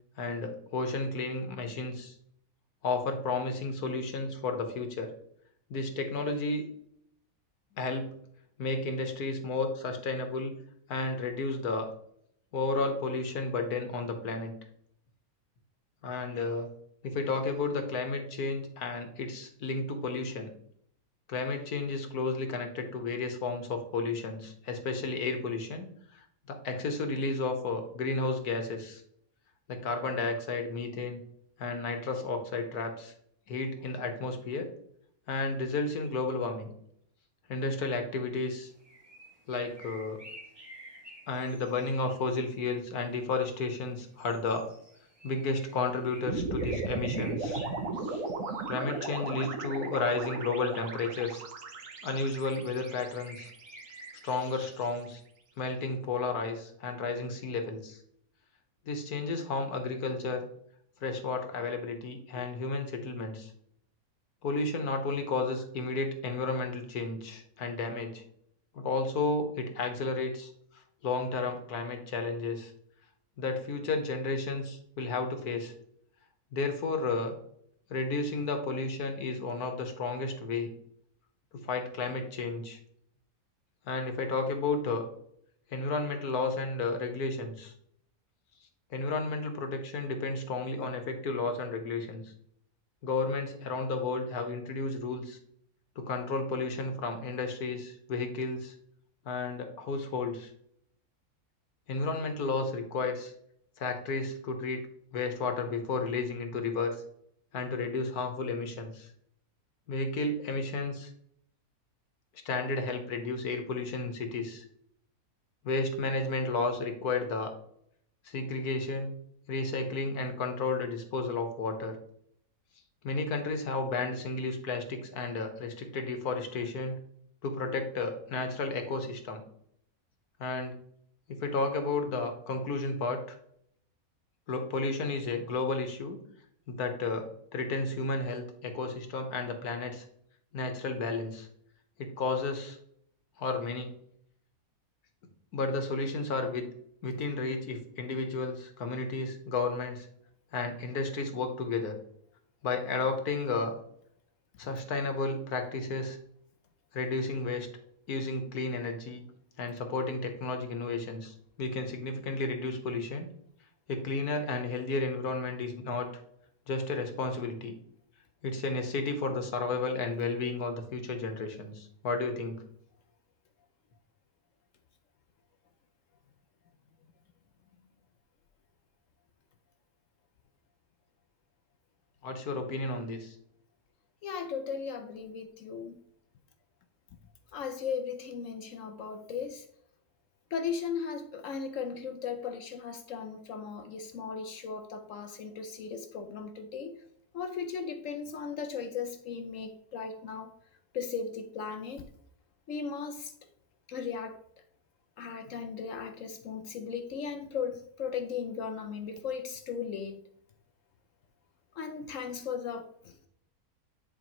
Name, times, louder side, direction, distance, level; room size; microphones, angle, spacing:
voice 1, 0.2-2.2 2.8-5.1 5.7-6.6 7.8-8.2 8.6-10.6 10.9-11.9 12.5-14.5 16.0-16.7 17.0-20.5 21.3-29.0 29.7-31.2 31.6-33.1 33.5-34.7 35.3-36.7 37.5-38.7 39.5-40.2 41.3-44.7 45.2-47.6 48.7-51.4 52.0-53.5 54.2-55.2 55.6-58.0 58.9-60.5 61.0-63.5 64.4-68.2 68.7-70.5 71.0-72.7 73.4-75.7 76.5-77.3 77.9-80.7 81.5-82.8 83.8-85.0 85.7-87.7 88.9-92.2 93.0-95.4 96.0-98.7 99.2-100.5 101.9-103.3 103.8-104.8 105.1-107.0 107.5-109.1 109.9-111.1 112.4-114.6 115.6-117.5 118.2-119.2 119.5-121.9 123.0-126.9 127.4-129.4 130.4-130.8 131.3-133.2 134.5-136.2 136.7-140.1 140.5-141.5 142.0-142.8 143.4-143.9 145.5-146.7 147.0-150.1 150.5-152.0 152.6-153.8 154.6-156.2 156.9-157.7 158.1-159.2 159.6-163.3 163.9-166.1 166.7-167.7 168.4-172.6 182.2-183.3, left 3 dB, 90° left, 1.6 m, -32 dB
sound 1, 38.4-42.5 42.9-43.0 43.5-43.6 44.2-51.3 51.7-55.0, right 1 dB, 15° right, 1.9 m, -52 dB
sound 2, 46.3-54.6, right 3 dB, 60° right, 1.3 m, -36 dB
voice 2, 184.2-186.0 187.5-189.7 190.5-197.0 197.3-200.5 200.9-202.1 202.7-203.3 203.9-204.4 205.2-210.2 211.7-213.3, left 6 dB, 65° left, 0.9 m, -37 dB
9.9 x 4.8 x 3.0 m
omnidirectional pair, 1.6 m